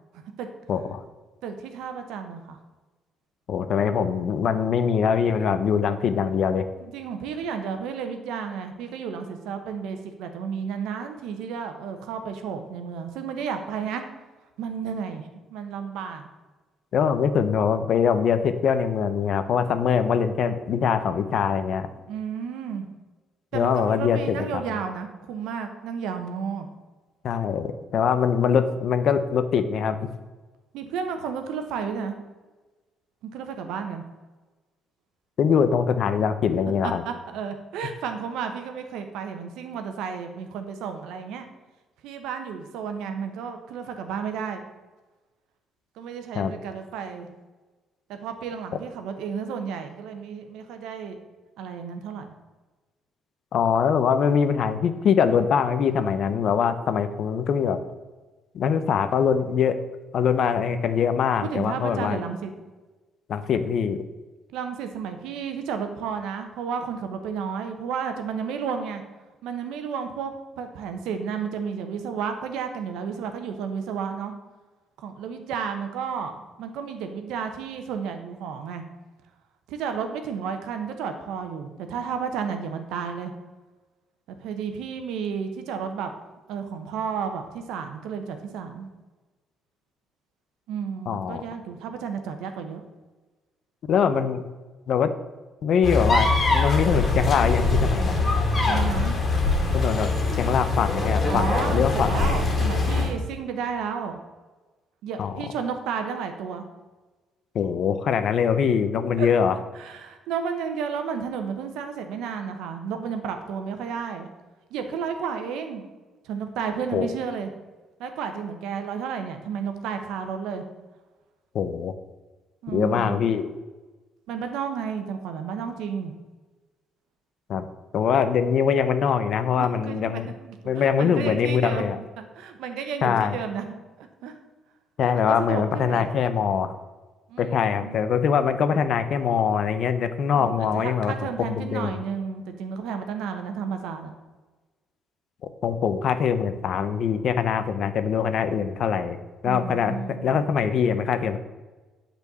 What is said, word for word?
ตึกโอ้ตึกที่ท่าประจันเหรอคะโอ้ทำไมผมมันไม่มีแล้วพี่มันแบบอยู่รังสิตอย่างเดียวเลยจริงของพี่ก็อยากจะเพื่อเรียนวิทยาไงพี่ก็อยู่รังสิตซะเป็นเบสิกแหละแต่มันมีนานๆทีที่จะเออเข้าไปโฉบในเมืองซึ่งไม่ได้อยากไปนะมันเหนื่อยมันลำบากแล้วผมไม่สนใจไปเรียนเที่ยวในเมืองนี่ครับเพราะว่าซัมเมอร์มันเรียนแค่วิชาสองวิชาอะไรเงี้ยอืมแต่ว่าแบบว่าเรียนเสร็จนั่งยาวๆนะคุ้มมากนั่งยาวมากใช่แต่ว่ามันมันรถมันก็รถติดไหมครับมีเพื่อนบางคนก็ขึ้นรถไฟด้วยนะมันขึ้นรถไฟกลับบ้านกันจะอยู่ตรงสถานีรังสิตอะไรอย่างเงี้ยครับเออฝั่งเขามาพี่ก็ไม่เคยไปเห็นมันซิ่งมอเตอร์ไซค์มีคนไปส่งอะไรเงี้ยพี่บ้านอยู่โซนไงมันก็ขึ้นรถไฟกลับบ้านไม่ได้ก็ไม่ได้ใช้บริการรถไฟแต่พอปีหลังๆพี่ขับรถเองซะส่วนใหญ่ก็เลยไม่ไม่ค่อยได้อะไรอย่างนั้นเท่าไหร่อ๋อแล้วแบบว่ามันมีปัญหาที่ที่จอดรถบ้างไหมพี่สมัยนั้นแบบว่าสมัยผมมันก็มีแบบนักศึกษาก็รถเยอะเอารถมากันเยอะมากแต่ว่าเขาแบบว่ารังสิตรังสิตพี่รังสิตสมัยพี่ที่จอดรถพอนะเพราะว่าคนขับรถไปน้อยเพราะว่าอาจจะมันยังไม่รวมไงมันยังไม่รวมพวกแผนศิลป์นะมันจะมีจากวิศวะก็แยกกันอยู่แล้ววิศวะก็อยู่โซนวิศวะเนาะของแล้ววิจารณ์มันก็มันก็มีเด็กวิจารณ์ที่ส่วนใหญ่อยู่หอไงที่จอดรถไม่ถึงร้อยคันก็จอดพออยู่แต่ถ้าท่าพระจันทร์เนี่ยอย่างมันตายเลยแต่พอดีพี่มีที่จอดรถแบบเออของพ่อแบบที่ศาลก็เลยจอดที่ศาลอืมก็ยากอยู่ท่าพระจันทร์จะจอดยากกว่าเยอะแล้วมันแบบว่าไม่แบบว่ามันมีถนนแจ้งลาอย่างที่สมัยนั้นถนนแบบแจ้งลาฝั่งเนี่ยฝั่งเรียกว่าฝั่งที่ซิ่งไปได้แล้วเยอะพี่ชนนกตายตั้งหลายตัวโอ้ขนาดนั้นเลยเหรอพี่นกมันเยอะเหรอนกมันยังเยอะแล้วเหมือนถนนมันเพิ่งสร้างเสร็จไม่นานนะคะนกมันยังปรับตัวไม่ค่อยได้เหยียบแค่ร้อยกว่าเองชนนกตายเพื่อนยังไม่เชื่อเลยร้อยกว่าจริงเหมือนแกร้อยเท่าไหร่เนี่ยทำไมนกตายคารถเลยโอ้เยอะมากพี่มันบ้านนอกไงจำก่อนมันบ้านนอกจริงครับแต่ว่าเดี๋ยวนี้ว่ายังบ้านนอกอยู่นะเพราะว่ามันยังมันยังไม่ถึงเหมือนในเมืองเลยอ่ะมันก็ยังอยู่ที่เดิมนะใช่แต่ว่าเมืองพัฒนาแค่มอก็ใช่ครับแต่ก็คือว่ามันก็พัฒนาแค่มออะไรเงี้ยแต่ข้างนอกมอว่ายังแบบค่าเทอมแพงขึ้นหน่อยนึงแต่จริงมันก็แพงมาตั้งนานแล้วนะธรรมศาสตร์ของผมค่าเทอมเหมือนสามพี่แค่คณะผมนะจะไม่รู้คณะอื่นเท่าไหร่แล้วคณะแล้วสมัยพี่มันค่าเทอม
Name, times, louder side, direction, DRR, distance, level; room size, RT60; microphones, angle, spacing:
voice 1, 0.7-1.0 3.5-6.7 16.9-21.9 23.5-24.6 27.2-30.1 35.4-37.0 46.3-46.5 53.5-57.8 58.5-59.8 60.1-62.2 63.3-64.0 91.1-91.4 93.8-94.5 94.9-95.1 95.6-98.2 99.7-100.1 100.4-102.3 105.2-105.4 107.5-109.6 116.9-117.1 121.5-121.9 122.7-123.5 127.5-127.7 127.9-130.3 130.7-132.0 133.0-133.4 135.0-136.8 137.4-141.1 141.4-141.9 145.6-149.2 149.4-151.4, left 7 dB, 65° left, 11 dB, 0.7 m, -23 dB
voice 2, 1.4-2.6 6.8-14.0 14.6-16.3 22.1-22.9 23.5-26.7 30.7-32.2 33.2-34.0 36.8-41.5 42.0-44.6 46.0-47.3 48.1-51.2 51.6-52.3 61.4-62.5 64.5-69.0 69.4-70.3 70.6-74.3 75.0-78.8 79.7-83.3 84.3-86.1 86.5-88.9 90.7-92.8 98.6-99.2 101.3-104.2 105.0-106.7 109.2-109.3 109.8-114.3 114.7-115.8 116.2-117.5 118.0-120.6 122.6-123.2 124.3-126.1 129.6-133.6 134.0-134.3 135.3-136.1 137.3-138.0 140.3-144.1 149.4-150.3, right 6 dB, 90° right, 6 dB, 1.0 m, -32 dB
sound 1, 95.8-103.1, left 3 dB, 40° left, 2.1 m, -23 dB
8.2 x 4.4 x 6.9 m, 1.2 s
cardioid pair, 95°, 0 cm